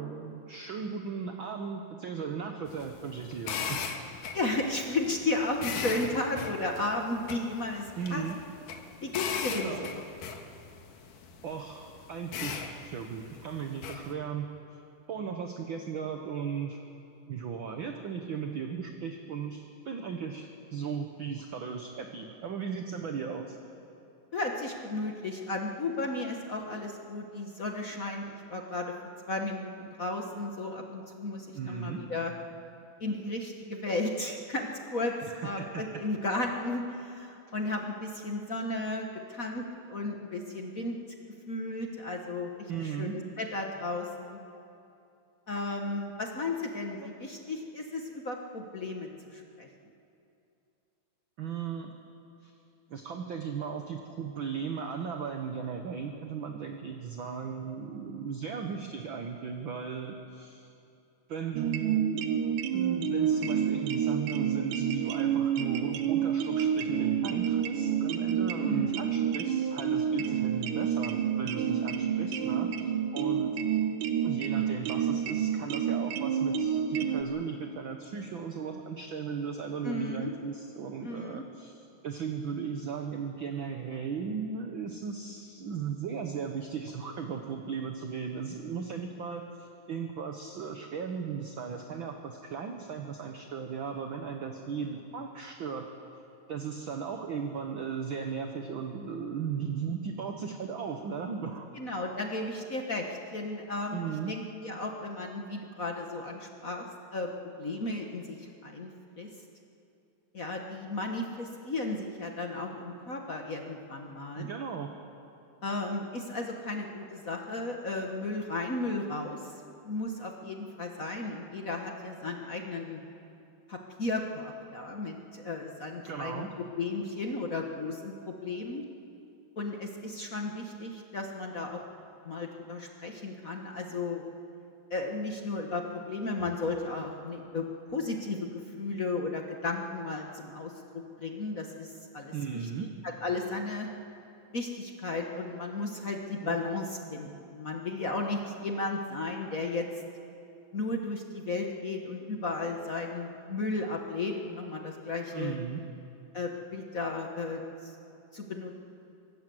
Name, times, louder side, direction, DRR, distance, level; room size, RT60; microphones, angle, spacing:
voice 1, 0.0-3.9 8.0-8.4 9.5-9.9 11.4-14.8 15.1-16.8 17.3-23.6 31.5-32.0 35.2-35.8 42.7-43.2 51.4-51.9 52.4-52.5 52.9-60.7 61.3-62.2 62.7-73.5 74.2-95.8 96.5-101.6 103.9-104.3 114.3-114.9 126.1-126.5 142.3-142.9 146.4-146.6 155.3-155.8, right 6 dB, 60° right, 4 dB, 1.4 m, -36 dB
sound 1, 2.7-14.1, left 6 dB, 85° left, 3.0 m, -39 dB
voice 2, 4.3-8.2 9.0-10.0 24.3-28.9 29.3-32.3 33.0-35.1 35.4-41.0 41.5-44.4 45.5-49.7 68.6-69.0 79.8-80.3 81.0-81.4 101.7-104.0 104.3-106.9 107.1-107.3 107.6-109.3 110.3-114.5 115.6-119.5 119.8-123.0 123.7-128.8 129.6-131.8 132.2-134.3 134.9-142.6 143.0-143.9 144.5-149.9 150.7-155.6 156.3-158.0 158.3-158.8, left 2 dB, 55° left, 2 dB, 0.9 m, -34 dB
sound 2, 61.5-77.2, right 8 dB, 90° right, 2.7 m, -29 dB
25.0 x 18.5 x 7.8 m, 2.7 s
omnidirectional pair, 3.7 m